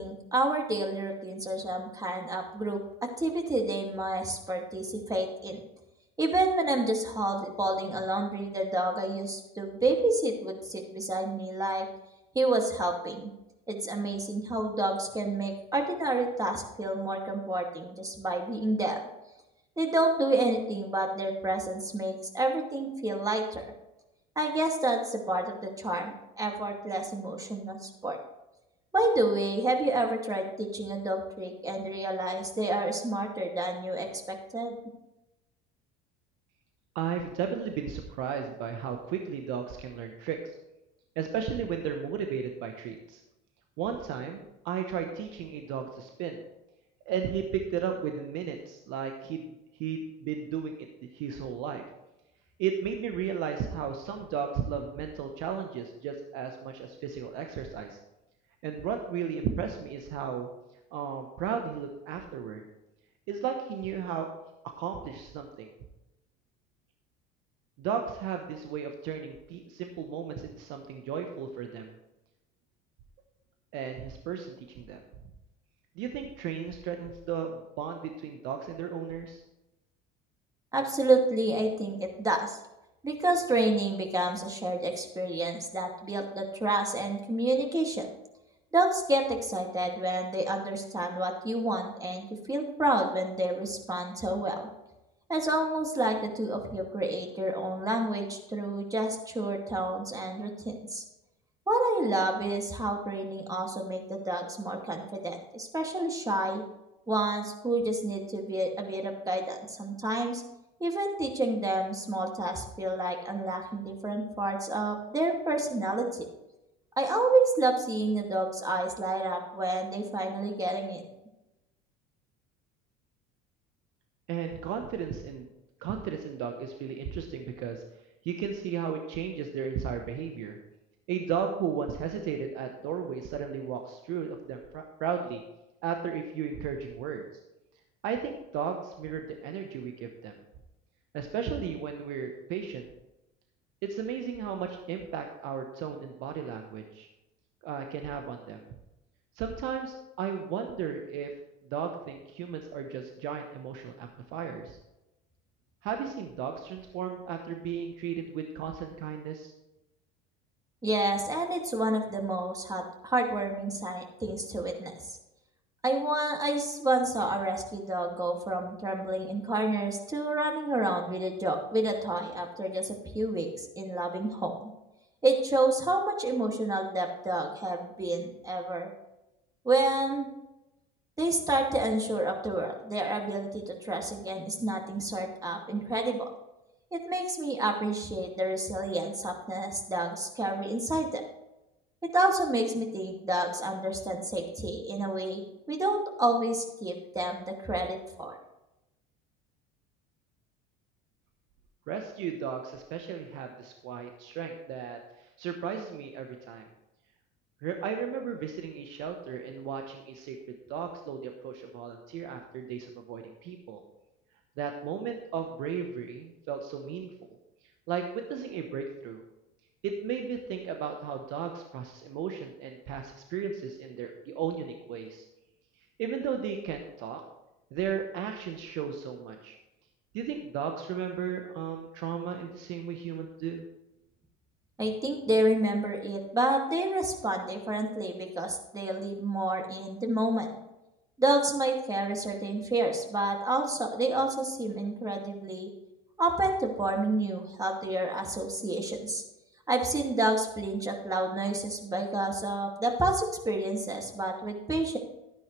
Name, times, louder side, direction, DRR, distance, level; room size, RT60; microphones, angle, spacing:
voice 1, 0.0-2.8 3.2-5.6 6.2-11.9 12.3-13.3 13.7-19.0 19.8-23.6 24.4-28.2 28.9-34.8 80.7-82.6 83.0-88.1 88.7-94.6 95.3-101.0 101.7-106.6 107.1-110.4 110.8-116.3 117.0-121.0 160.8-165.2 165.8-174.7 175.2-178.9 179.6-180.3 181.2-186.3 186.9-191.2 192.1-198.4 234.8-240.5 241.2-245.7 246.2-249.2 249.7-255.0, right 2 dB, 15° right, 2 dB, 2.4 m, -29 dB
voice 2, 36.9-40.5 41.2-43.2 43.8-46.4 47.1-49.4 49.8-50.7 51.1-51.8 52.6-58.0 58.6-60.5 60.9-62.6 63.3-64.3 64.8-65.7 67.8-71.9 73.7-75.0 76.0-79.4 124.3-125.5 125.8-127.8 128.2-130.6 131.1-135.4 135.8-137.2 138.0-140.4 141.1-142.9 143.8-147.1 147.6-148.6 149.4-151.3 151.6-154.8 155.8-159.5 201.9-206.7 207.6-213.8 214.6-217.1 217.9-219.2 219.8-225.2 226.0-227.2 227.7-229.6 230.1-233.6, right 8 dB, 70° right, 5 dB, 1.1 m, -35 dB
12.5 x 10.0 x 3.3 m, 0.94 s
supercardioid pair, 85°, 21 cm